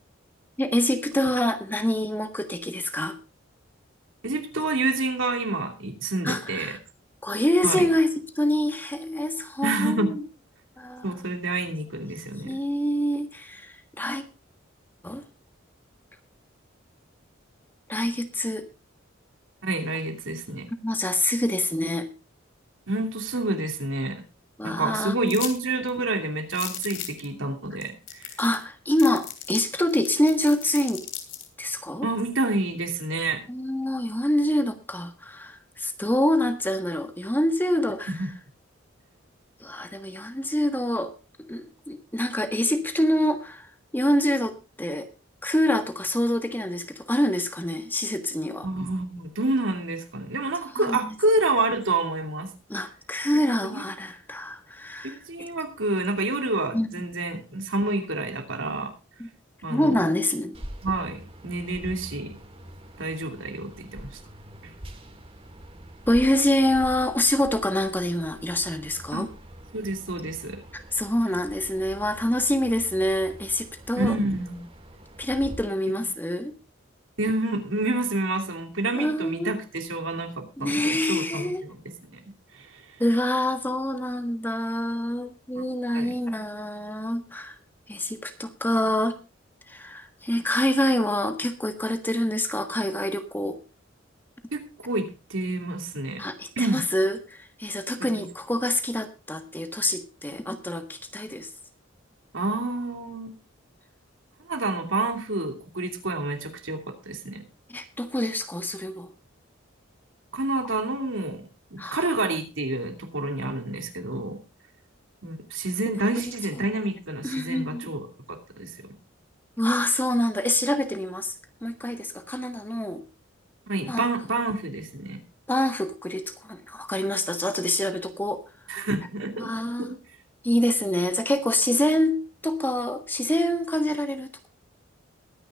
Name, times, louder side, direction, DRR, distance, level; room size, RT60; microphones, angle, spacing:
voice 1, 0.6-3.1 6.2-6.8 7.2-8.1 8.3-10.2 10.8-11.0 12.4-14.2 15.0-15.2 17.9-18.6 20.8-22.1 24.6-25.4 28.4-31.0 31.6-32.1 33.5-38.1 39.6-41.1 41.5-45.1 45.4-48.7 50.8-51.0 52.7-55.5 56.7-56.9 59.2-59.3 59.7-60.6 66.1-69.3 70.7-74.1 75.2-76.5 78.9-79.5 80.6-81.6 83.0-87.6 87.9-89.1 89.7-93.6 96.2-101.5 107.7-109.1 111.8-112.0 117.2-117.8 119.6-121.3 121.6-123.0 123.9-124.1 125.5-128.4 129.4-130.0 130.4-132.2 132.4-134.5, left 1 dB, 10° left, 8 dB, 1.4 m, -26 dB
voice 2, 4.2-6.8 7.6-7.9 9.6-10.1 11.0-12.6 19.6-20.7 22.9-24.2 24.6-28.3 32.0-33.5 38.2-38.3 48.6-52.5 53.6-53.8 55.0-58.9 59.6-60.0 60.8-62.3 63.0-64.2 64.6-64.7 69.1-69.2 69.7-70.6 74.0-74.6 77.2-81.8 82.1-82.2 82.5-82.8 85.5-85.6 85.9-86.1 94.5-96.2 96.6-96.8 98.0-98.3 102.3-103.4 104.5-107.4 110.3-111.4 111.7-114.4 115.2-118.7 123.7-125.2 128.7-129.5 129.9-130.0, right 2 dB, 75° right, 4 dB, 2.8 m, -28 dB
sound 1, 25.3-25.6 25.9-26.0 26.5-27.2 27.8-27.9 28.1-28.6 29.0-31.5, left 11 dB, 70° left, 3.2 m, -36 dB
sound 2, 60.5-75.6, right 1 dB, 25° right, 2.1 m, -44 dB
22.0 x 10.0 x 2.4 m, 0.31 s
head